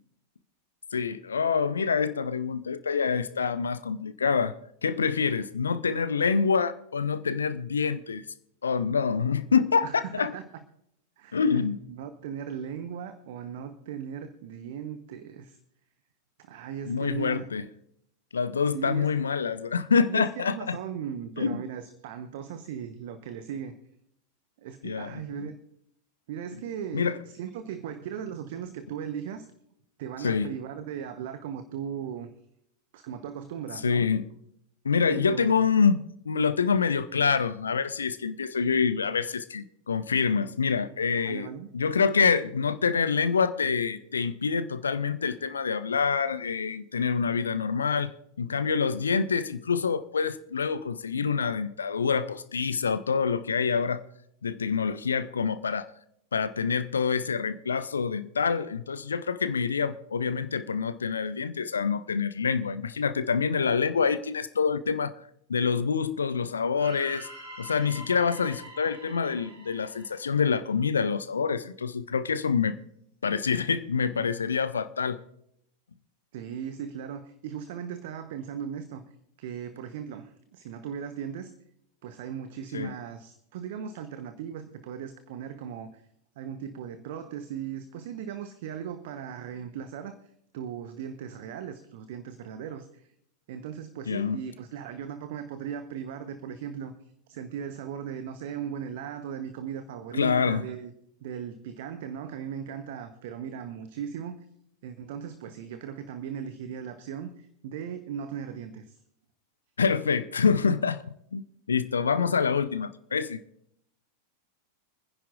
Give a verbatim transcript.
Sí, oh, mira esta pregunta, esta ya está más complicada. ¿Qué prefieres, no tener lengua o no tener dientes? Oh, no. No tener lengua o no tener dientes. Ay, es que Muy mira, fuerte. Las dos sí, están es muy que, malas. es que ambas son, pero mira, espantosas y lo que le sigue. Es que, ay, Ya. mira, mira, es que Mira, siento que cualquiera de las opciones que tú elijas te van a sí, privar de hablar como tú, pues como tú acostumbras, ¿no? sí. Mira, yo tengo Pero, un, lo tengo medio claro. A ver si es que empiezo yo y a ver si es que confirmas. Mira, vale, vale. eh, yo creo que no tener lengua te, te impide totalmente el tema de hablar, eh, tener una vida normal. En cambio, los dientes, incluso puedes luego conseguir una dentadura postiza o todo lo que hay ahora de tecnología como para, para tener todo ese reemplazo dental. Entonces, yo creo que me iría, obviamente, por no tener dientes a no tener lengua. Imagínate, también en la lengua ahí tienes todo el tema de los gustos, los sabores. O sea, ni siquiera vas a disfrutar el tema del- de la sensación de la comida, los sabores. Entonces, creo que eso me parecería, me parecería fatal. Sí, sí, claro. Y justamente estaba pensando en esto, que por ejemplo, si no tuvieras dientes, pues hay Sí, muchísimas, pues digamos, alternativas que te podrías poner como algún tipo de prótesis, pues sí, digamos que algo para reemplazar tus dientes reales, tus dientes verdaderos. Entonces, pues sí, ya. y pues claro, yo tampoco me podría privar de, por ejemplo, sentir el sabor de, no sé, un buen helado, de mi comida favorita, Claro. de, del picante, ¿no? Que a mí me encanta, pero mira, muchísimo. Entonces, pues sí, yo creo que también elegiría la opción de no tener dientes. Perfecto. Listo, vamos a la última, ¿te parece?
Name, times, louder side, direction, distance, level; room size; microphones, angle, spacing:
voice 1, 0.9-4.5 4.8-8.2 8.6-10.3 11.3-11.8 16.9-17.6 18.3-20.8 21.4-21.6 24.8-25.5 26.9-27.2 30.2-30.5 33.8-34.2 34.8-41.5 41.7-48.1 48.4-54.0 54.4-55.9 56.3-65.1 65.5-67.3 67.6-72.8 73.2-75.2 82.7-82.9 94.1-94.4 100.1-100.6 109.8-111.0 111.3-113.4, left 5 dB, 70° left, 0.5 m, -26 dB
voice 2, 9.8-10.4 11.2-15.6 16.4-17.4 18.7-19.1 20.1-23.7 24.6-25.6 26.3-29.5 30.0-32.3 32.9-34.1 35.1-35.7 41.2-41.7 76.3-79.0 79.4-81.5 82.0-86.0 86.4-90.2 90.5-93.1 93.5-96.9 97.3-100.9 101.2-104.4 104.8-109.0, right 8 dB, 50° right, 0.9 m, -38 dB
sound 1, 66.8-70.8, right 1 dB, 75° right, 4.9 m, -45 dB
26.5 x 10.5 x 2.5 m
figure-of-eight pair, 90°, 0 cm